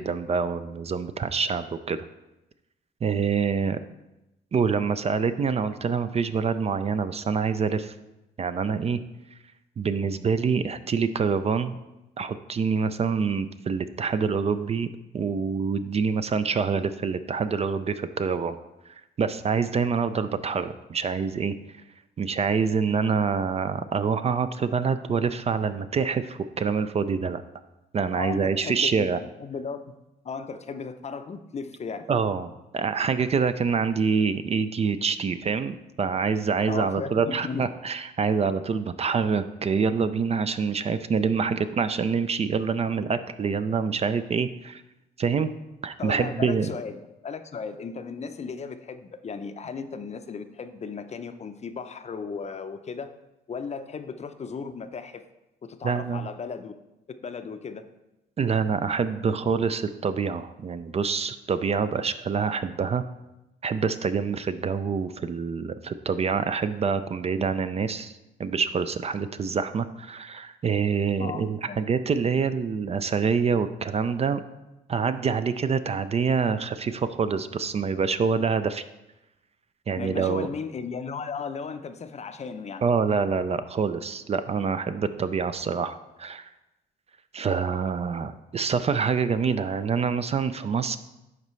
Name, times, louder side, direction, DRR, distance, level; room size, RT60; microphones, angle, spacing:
voice 1, 0.0-2.0 3.0-3.8 4.5-7.9 8.4-9.0 9.8-11.8 12.2-14.9 15.1-18.6 19.2-21.6 22.2-27.4 27.9-29.2 32.1-44.8 45.2-45.5 45.8-46.7 55.8-56.3 58.4-63.0 63.6-68.1 68.4-74.4 74.9-78.8 79.9-80.5 82.8-86.5 87.3-91.0, right 5 dB, 35° right, 11 dB, 0.4 m, -26 dB
voice 2, 28.2-29.9 30.2-32.1 36.7-37.7 46.0-53.1 53.5-55.2 55.6-56.7 57.2-57.9 71.2-71.8 79.9-82.8, left 5 dB, 40° left, 9 dB, 0.6 m, -35 dB
11.0 x 4.0 x 3.1 m, 0.96 s
supercardioid pair, 70°, 18 cm